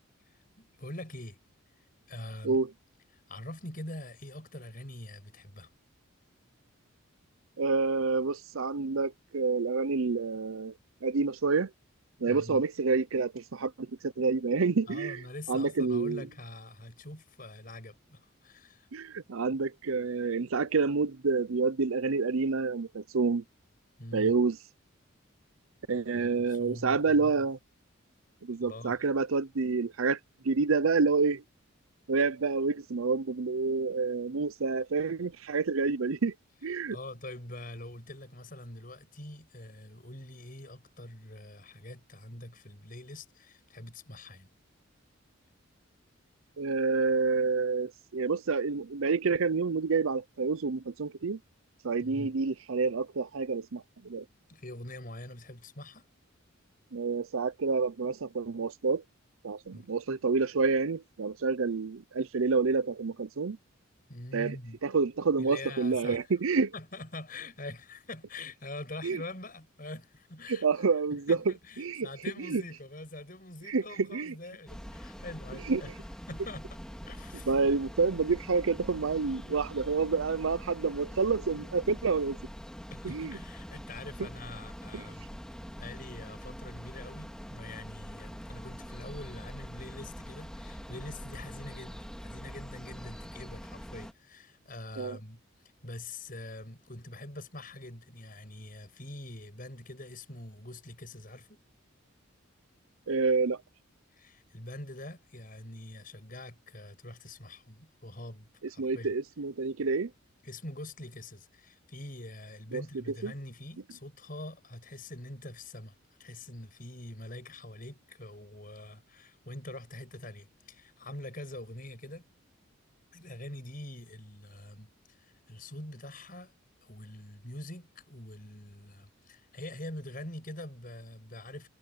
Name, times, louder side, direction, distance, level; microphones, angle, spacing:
voice 1, 0.6-1.4 2.1-2.6 3.3-5.7 12.3-12.6 14.9-18.9 24.0-24.4 26.1-27.4 28.6-29.1 36.9-44.5 52.0-52.3 54.5-56.0 59.7-59.9 64.1-64.8 65.4-66.3 66.7-75.9 76.3-76.8 77.1-77.5 82.9-85.3 85.8-101.6 104.1-109.1 110.4-122.3 123.1-126.5 126.8-131.7, left 1 dB, 40° left, 7.9 m, -44 dB
voice 2, 7.6-10.7 11.0-11.7 12.2-15.2 15.5-16.3 18.9-23.4 24.1-24.6 25.9-27.6 28.4-30.2 30.4-31.4 32.1-36.3 36.6-37.0 46.6-51.4 51.8-54.2 56.9-59.0 59.4-63.6 64.3-64.6 64.8-66.7 69.0-69.2 70.5-71.4 71.8-72.1 72.5-72.6 73.7-74.3 75.7-75.8 77.5-82.4 83.0-83.4 84.9-85.0 95.0-95.2 103.1-103.6 108.8-110.1 112.7-112.8 113.2-113.3, right 4 dB, 75° right, 0.6 m, -28 dB
sound 1, 74.7-94.1, equal, 5° left, 4.2 m, -44 dB
head